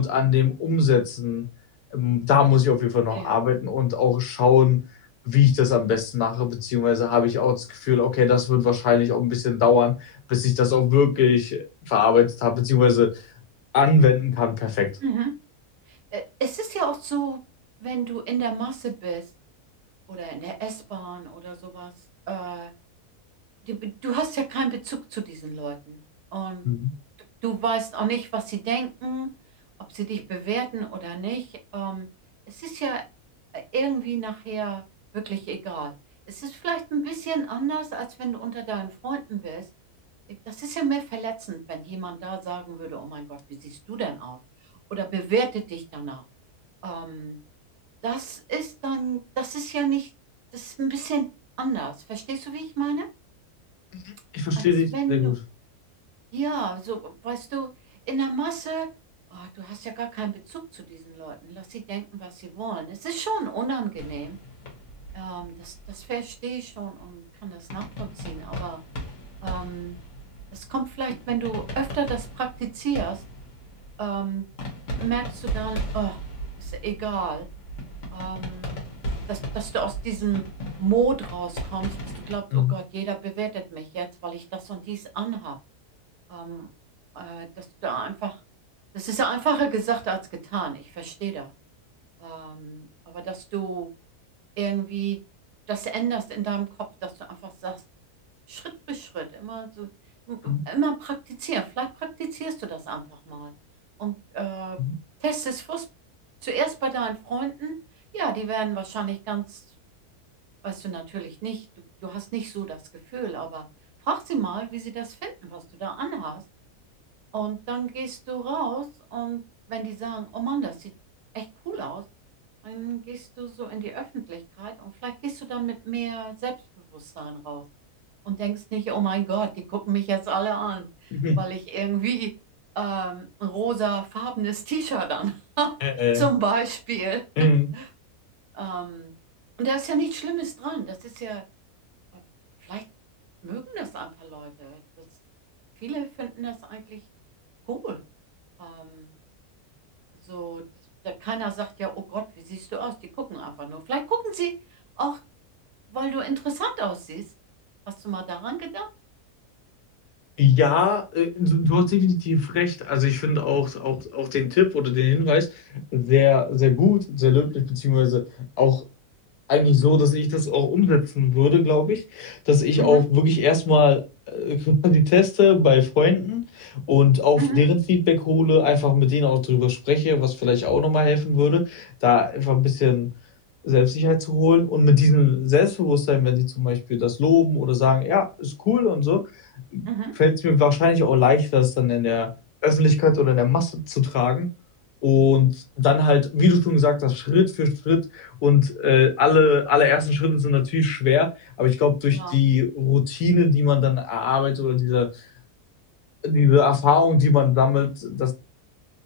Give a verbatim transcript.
an dem Umsetzen, ähm, da muss ich auf jeden Fall noch Ja. arbeiten und auch schauen, wie ich das am besten mache, beziehungsweise habe ich auch das Gefühl, okay, das wird wahrscheinlich auch 'n bisschen dauern, bis ich das auch wirklich verarbeitet habe, beziehungsweise anwenden kann perfekt. Mhm. Äh, es ist ja auch so, wenn du in der Masse bist oder in der S-Bahn oder so was, äh, du b du hast ja keinen Bezug zu diesen Leuten und Mhm. d du weißt auch nicht, was sie denken, ob sie dich bewerten oder nicht. Ähm, es ist ja, äh, irgendwie nachher wirklich egal. Es ist vielleicht 'n bisschen anders, als wenn du unter deinen Freunden bist. Äh, das ist ja mehr verletzend, wenn jemand da sagen würde: „Oh mein Gott, wie siehst du denn aus?“ Oder bewertet dich danach. Ähm, das ist dann das ist ja nicht das ist 'n bisschen anders. Verstehst du, wie ich meine? Ich verstehe Als dich sehr wenn du gut. ja, so, weißt du, in der Masse, oh, du hast ja gar keinen Bezug zu diesen Leuten. Lass sie denken, was sie wollen. Es ist schon unangenehm. Ähm, das das verstehe ich schon und kann das nachvollziehen, aber, ähm, es kommt vielleicht, wenn du öfter das praktizierst, ähm, merkst du dann: „Oh, ist egal.“ Ähm, dass dass du aus diesem Mode rauskommst, dass du glaubst: „Oh Mhm. Gott, jeder bewertet mich jetzt, weil ich das und dies anhabe.“ Ähm, äh, dass du da einfach das ist ja einfacher gesagt als getan, ich verstehe das. Ähm, aber dass du irgendwie das änderst in deinem Kopf, dass du einfach sagst, Schritt für Schritt, immer so m m Mhm. immer praktizieren. Vielleicht praktizierst du das einfach mal und, äh, Mhm. teste es zuerst bei deinen Freunden. Ja, die werden wahrscheinlich ganz weißt du natürlich nicht, du du hast nicht so das Gefühl, aber frag sie mal, wie sie das finden, was du da anhast. Und dann gehst du raus und wenn die sagen: „Oh Mann, das sieht echt cool aus“, dann gehst du so in die Öffentlichkeit und vielleicht gehst du dann mit mehr Selbstbewusstsein raus und denkst nicht: „Oh mein Gott, die gucken mich jetzt alle an, weil ich irgendwie, ähm, 'n rosafarbenes T-Shirt anhabe“, Äh, äh. zum Beispiel. Mhm. Ähm, und da ist ja nichts Schlimmes dran. Das ist ja äh, vielleicht mögen das einfach Leute. Das viele finden das eigentlich cool. Ähm, so, da keiner sagt ja: „Oh Gott, wie siehst du aus?“ Die gucken einfach nur. Vielleicht gucken sie auch, weil du interessant aussiehst. Hast du mal daran gedacht? Ja, äh, du du hast definitiv recht. Also, ich finde auch auch auch den Tipp oder den Hinweis sehr, sehr gut, sehr löblich, beziehungsweise auch eigentlich so, dass ich das auch umsetzen würde, glaube ich, dass ich Mhm. auch wirklich erst mal, äh, quasi teste bei Freunden und auch Mhm. deren Feedback hole, einfach mit denen auch drüber spreche, was vielleicht auch noch mal helfen würde, da einfach 'n bisschen Selbstsicherheit zu holen und mit diesem Selbstbewusstsein, wenn sie zum Beispiel das loben oder sagen: „Ja, ist cool“ und so, Mhm. fällt's mir wahrscheinlich auch leichter, es dann in der Öffentlichkeit oder in der Masse zu tragen und dann halt, wie du schon gesagt hast, Schritt für Schritt und, äh, alle allerersten Schritte sind natürlich schwer, aber ich glaube, durch Ja. die Routine, die man dann erarbeitet oder diese diese Erfahrung, die man sammelt, dass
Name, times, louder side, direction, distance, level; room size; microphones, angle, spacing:
voice 1, 0.0-1.5 1.9-4.8 5.3-13.1 13.7-14.9 26.6-26.9 54.0-55.4 82.5-82.7 100.4-100.6 104.8-104.9 131.1-131.4 135.8-136.2 137.4-137.7 160.4-168.2 168.6-168.8 169.5-174.0 174.3-183.1 183.6-189.2 189.7-189.9 190.2-192.3 192.6-194.5 195.0-195.5 195.8-201.3 201.6-205.1 206.2-208.3, left 5 dB, 80° left, 1.2 m, -20 dB
voice 2, 15.0-15.3 15.9-17.4 17.8-19.2 20.1-21.9 22.3-22.7 23.7-26.0 26.3-26.6 27.4-29.3 29.9-32.1 32.5-33.0 33.5-34.8 35.1-35.9 36.3-39.6 40.5-44.4 44.9-46.2 46.8-47.4 48.0-50.1 50.5-51.3 51.6-53.1 54.9-55.3 56.3-57.7 58.1-58.9 59.3-64.4 65.1-68.8 69.4-70.0 70.5-73.2 74.0-74.5 75.0-76.2 76.6-77.5 78.1-78.8 79.3-80.5 80.8-85.6 86.3-86.7 87.1-88.4 88.9-91.5 92.2-93.9 94.6-95.2 95.7-96.7 97.0-97.1 97.4-97.8 98.5-99.9 100.3-103.5 104.0-104.8 105.2-105.9 106.4-107.8 108.1-109.6 110.6-111.7 112.0-112.8 113.1-113.6 114.0-116.4 117.3-119.4 119.7-120.9 121.3-122.0 122.6-127.6 128.2-132.3 132.8-137.5 137.7-137.9 138.5-139.1 139.6-141.4 142.1-142.2 142.6-142.8 143.4-144.8 145.8-147.0 147.7-148.0 148.6-149.1 150.3-150.6 151.0-154.6 155.0-155.2 155.9-157.2 157.9-158.9 172.8-173.0 177.4-177.7 189.9-190.1 202.1-202.3, right 6 dB, 85° right, 1.3 m, -30 dB
sound 1, 64.0-82.4, right 1 dB, 55° left, 1.3 m, -36 dB
3.2 x 2.6 x 2.6 m
omnidirectional pair, 1.6 m